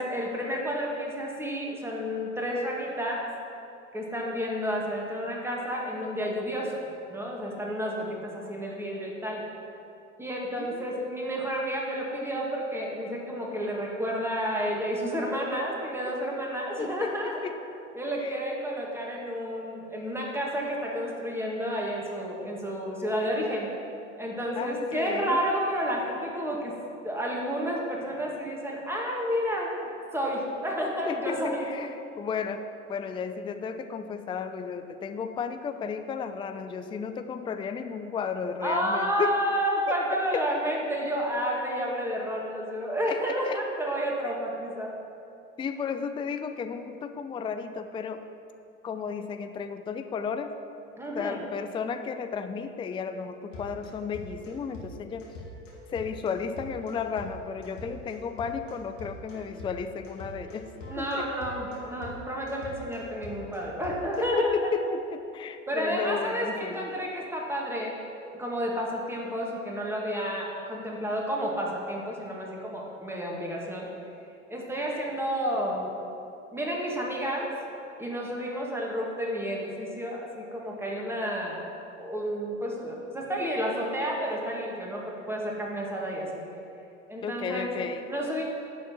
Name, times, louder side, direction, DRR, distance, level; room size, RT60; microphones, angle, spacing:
voice 1, 0.0-3.3 3.9-6.8 7.1-9.4 10.2-17.4 18.0-23.7 24.2-26.7 27.0-29.7 30.1-31.6 38.6-44.9 51.0-51.4 60.9-64.5 65.7-68.0 68.4-73.9 74.5-76.0 76.5-77.5 78.0-81.6 81.9-86.4 87.1-87.7 88.0-88.4, equal, 5° right, -2 dB, 2.2 m, -31 dB
voice 2, 10.6-11.0 16.1-16.2 16.8-17.6 18.2-18.4 24.5-25.4 31.1-39.4 39.9-40.0 40.3-40.4 43.1-43.6 44.2-44.3 45.6-48.2 48.8-50.5 51.1-55.3 55.9-60.7 61.0-61.3 64.2-66.8 87.2-88.0, left 6 dB, 15° left, 8 dB, 0.4 m, -33 dB
sound 1, 53.5-64.3, left 1 dB, 85° left, 2.1 m, -44 dB
11.0 x 4.4 x 7.5 m, 2.7 s
hypercardioid pair, 85°, 37 cm